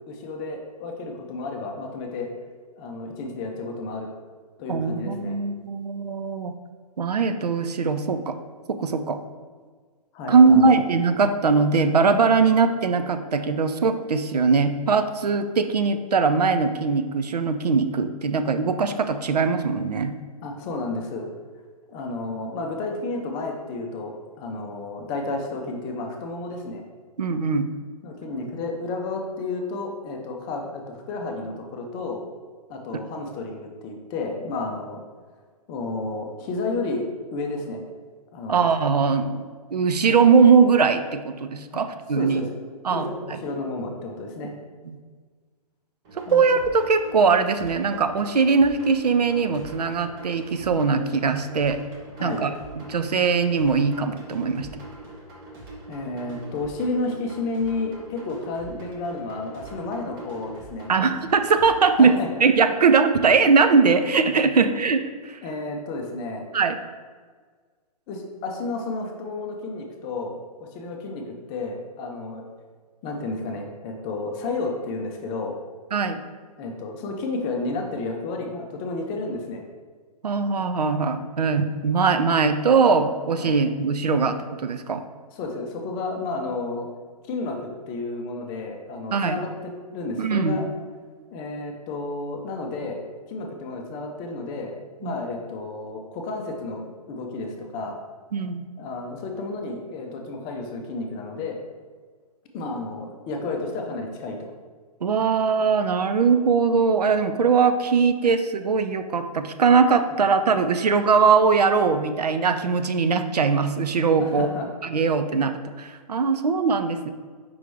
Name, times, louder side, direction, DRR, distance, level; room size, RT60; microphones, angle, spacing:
voice 1, 0.1-2.3 2.7-4.1 4.6-5.4 10.1-10.7 12.4-12.5 20.4-21.2 21.9-26.8 28.0-32.2 32.7-35.0 35.7-37.0 37.3-37.8 38.3-38.7 42.1-42.5 42.9-44.5 46.3-46.4 52.2-52.4 55.9-60.9 62.0-62.3 65.4-66.4 68.1-71.2 71.5-72.4 73.0-75.6 76.6-79.6 83.4-83.5 85.3-86.9 87.3-89.5 89.9-90.6 91.3-93.0 93.3-94.8 95.0-98.0 98.8-101.6 102.5-104.5 114.2-114.7, left 3 dB, 20° left, 2 dB, 0.5 m, -31 dB
voice 2, 4.7-6.5 7.0-8.4 8.7-9.2 10.3-20.1 27.2-27.7 38.5-39.4 39.7-42.4 42.8-43.0 44.9-45.0 46.2-51.8 52.2-52.5 52.8-54.7 60.9-65.4 66.5-66.8 75.9-76.2 80.2-85.0 89.1-89.4 90.2-90.6 95.0-95.2 98.3-98.6 105.0-114.5 114.8-117.1, right 5 dB, 80° right, 9 dB, 0.4 m, -21 dB
sound 1, 46.0-62.0, right 2 dB, 35° right, 1.1 m, -43 dB
5.2 x 2.9 x 3.4 m, 1.5 s
figure-of-eight pair, 120°, 20 cm